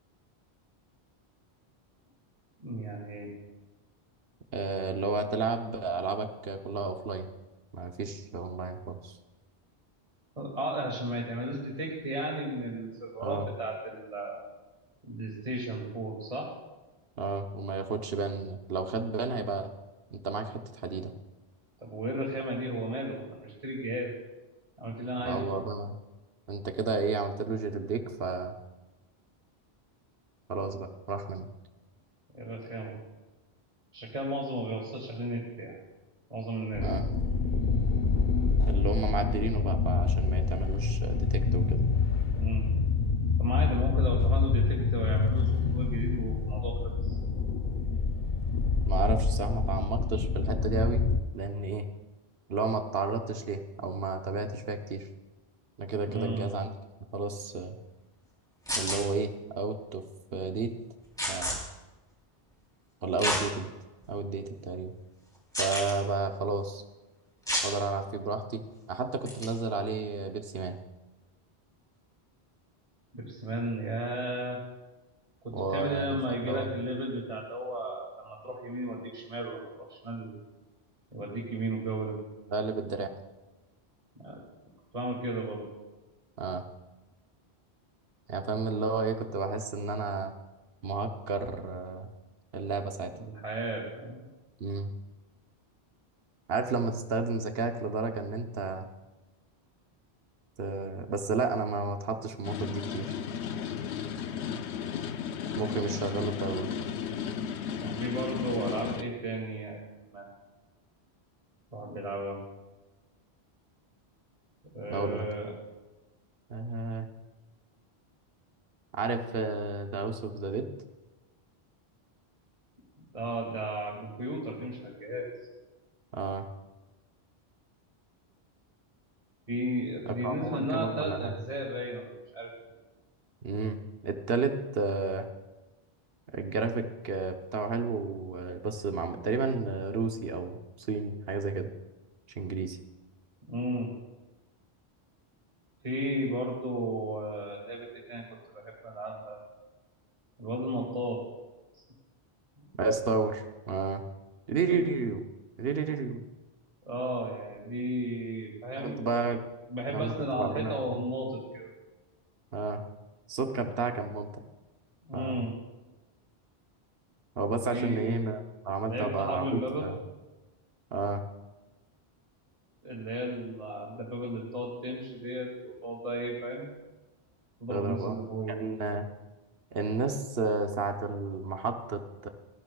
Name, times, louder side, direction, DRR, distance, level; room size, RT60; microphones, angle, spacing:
voice 1, 2.6-3.3 10.4-14.4 15.0-16.5 21.8-24.1 24.8-25.4 32.3-33.0 33.9-35.8 36.3-37.0 42.3-42.7 43.4-47.2 56.1-56.5 73.1-74.6 75.4-80.3 81.1-82.2 84.2-84.4 84.9-85.6 93.2-94.2 107.8-110.3 111.7-112.4 114.7-115.5 123.1-125.3 129.5-132.6 143.5-143.9 145.8-148.3 148.5-149.4 150.4-151.2 152.6-152.7 154.7-154.8 156.9-159.2 159.7-161.7 165.0-165.5 167.7-168.2 168.9-169.9 172.8-176.7 177.6-178.5, right 1 dB, 35° right, -2 dB, 2.4 m, -34 dB
voice 2, 4.5-7.3 7.7-9.2 13.2-13.5 17.2-19.7 20.1-21.1 25.2-26.0 26.5-28.5 30.5-31.5 36.8-37.1 38.6-41.8 48.9-51.0 51.3-51.9 52.5-55.1 55.8-56.7 57.1-57.8 58.7-60.0 60.3-60.7 61.3-61.6 63.0-63.7 64.1-64.9 65.6-66.8 67.6-68.6 68.9-70.8 75.5-76.2 76.4-76.7 82.5-83.1 86.4-86.6 88.3-90.3 90.8-92.1 92.5-93.1 94.6-94.9 96.5-98.9 100.6-103.1 105.6-106.7 114.9-115.3 116.5-117.1 118.9-120.6 126.1-126.4 130.1-131.3 133.4-133.8 134.0-135.3 136.3-141.7 142.4-142.8 152.8-154.0 154.5-155.2 155.6-156.2 158.8-159.4 159.9-161.0 162.5-162.8 163.3-164.3 165.1-165.4 167.4-168.4 168.6-170.0 170.9-171.2 177.7-178.2 178.6-179.1 179.7-182.3, right 4 dB, 65° right, 6 dB, 1.1 m, -32 dB
sound 1, 36.7-51.2, left 4 dB, 50° left, 0.9 m, -27 dB
sound 2, 58.7-59.0 61.2-61.5 63.2-63.4 64.0-64.1 65.5-65.9 67.5-67.7 69.3-69.5, equal, 5° left, 3.3 m, -29 dB
sound 3, 102.4-109.0, left 8 dB, 90° left, 0.9 m, -34 dB
29.5 x 11.0 x 2.3 m, 1.1 s
omnidirectional pair, 1.1 m